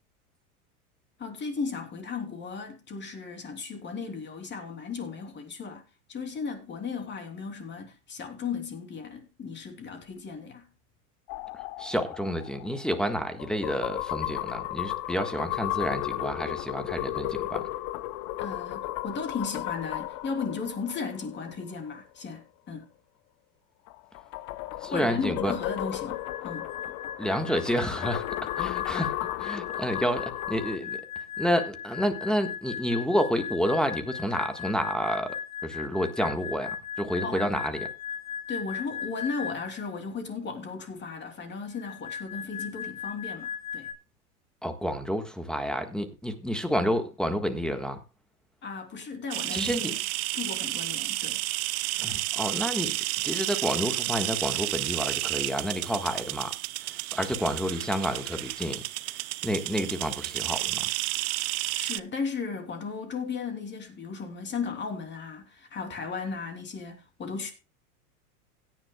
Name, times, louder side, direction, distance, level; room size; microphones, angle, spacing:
voice 1, 1.2-5.8 6.1-10.7 18.4-22.9 24.9-26.7 37.2-37.5 38.5-43.9 48.6-50.0 50.3-51.4 61.7-67.5, left 5 dB, 25° left, 3.1 m, -35 dB
sound 1, 11.3-21.9 23.9-30.8, left 15 dB, 45° left, 0.9 m, -35 dB
voice 2, 11.8-17.6 24.8-25.5 27.2-28.2 28.6-29.1 29.4-31.0 31.4-35.3 35.6-37.9 44.6-48.0 49.5-49.9 52.0-52.9 53.2-56.5 57.1-58.8 59.4-60.8, equal, ahead, 1.5 m, -29 dB
sound 2, 26.1-39.8 41.7-43.9, left 8 dB, 75° left, 4.2 m, -38 dB
sound 3, 49.3-62.0, right 18 dB, 70° right, 0.8 m, -31 dB
17.0 x 10.0 x 2.3 m
hypercardioid pair, 120°, 45 cm